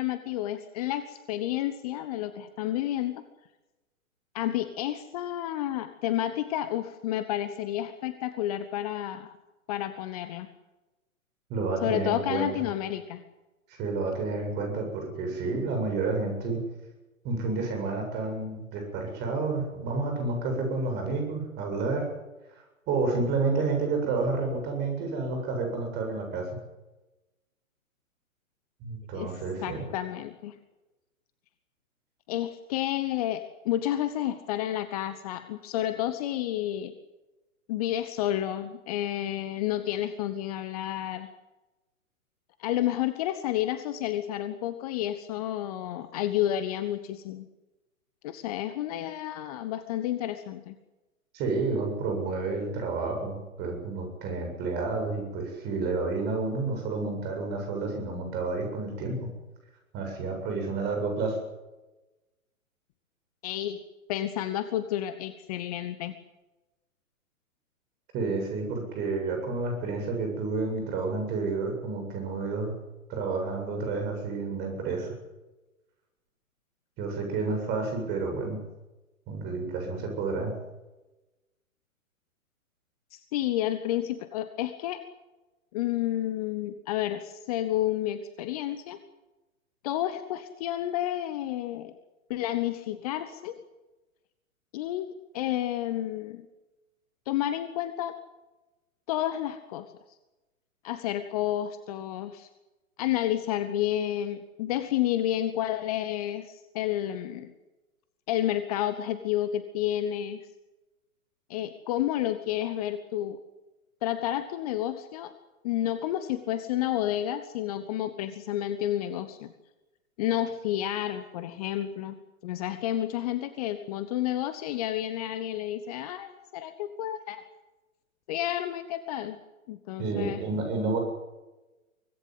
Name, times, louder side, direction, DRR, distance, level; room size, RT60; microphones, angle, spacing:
voice 1, 0.0-3.2 4.3-9.3 9.7-10.5 11.8-13.2 29.1-29.3 29.6-30.5 32.3-36.9 37.7-41.3 42.6-47.5 48.2-50.8 63.4-63.8 64.1-66.1 83.1-85.0 85.7-89.0 89.8-91.9 92.3-93.6 94.7-96.4 97.3-98.2 99.1-99.9 100.8-102.5 103.0-107.5 108.3-110.4 111.5-113.4 114.0-115.3 115.6-119.5 120.2-127.4 128.3-129.4 129.7-130.4, left 12 dB, 25° left, 11 dB, 1.2 m, -30 dB
voice 2, 11.5-12.5 13.8-16.6 17.2-22.1 22.9-26.5 28.8-29.8 51.3-59.3 59.9-61.4 68.1-72.7 73.1-75.2 77.0-78.6 79.3-80.5 130.0-131.0, right 3 dB, 25° right, 3 dB, 7.7 m, -30 dB
24.5 x 18.5 x 8.0 m, 1.1 s
figure-of-eight pair, 125°, 42 cm